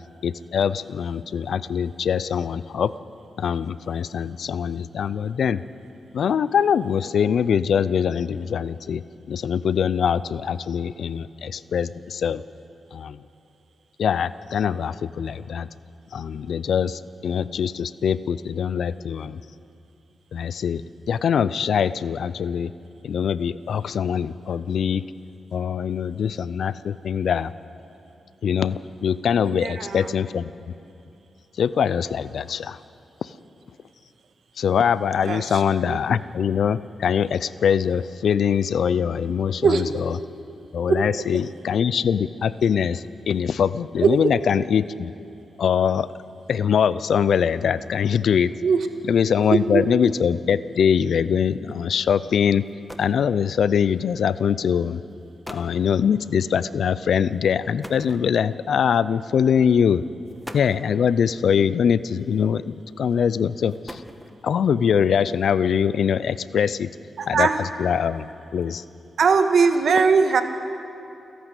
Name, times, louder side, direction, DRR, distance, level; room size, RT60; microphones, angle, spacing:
voice 1, 0.2-2.9 3.4-5.6 6.1-9.0 9.3-12.4 12.9-13.2 14.0-15.7 16.1-19.4 20.3-22.7 23.0-25.1 25.5-27.5 28.4-30.5 31.6-32.8 33.2-33.3 34.6-40.2 40.7-45.1 45.6-46.1 46.5-48.5 49.1-52.7 53.0-55.0 55.5-60.0 60.5-64.0 64.4-66.9 67.3-68.3 68.5-68.8, left 7 dB, 75° left, 17 dB, 0.5 m, -23 dB
voice 2, 29.4-30.1 35.2-36.0 39.6-39.8 40.9-41.0 41.3-41.4 44.0-44.2 48.6-48.9 49.5-49.9 67.2-67.6 69.2-70.4, right 5 dB, 70° right, 7 dB, 1.6 m, -20 dB
foley Cardboard Box Drop, 52.6-53.3 54.2-54.5 55.1-55.2 55.4-55.8 57.8-58.7 59.6-59.7 60.2-60.9 62.2-62.7 63.5-64.5, equal, 5° left, 1.7 m, -41 dB
29.0 x 11.0 x 8.3 m, 2.6 s
supercardioid pair, 50°, 0 cm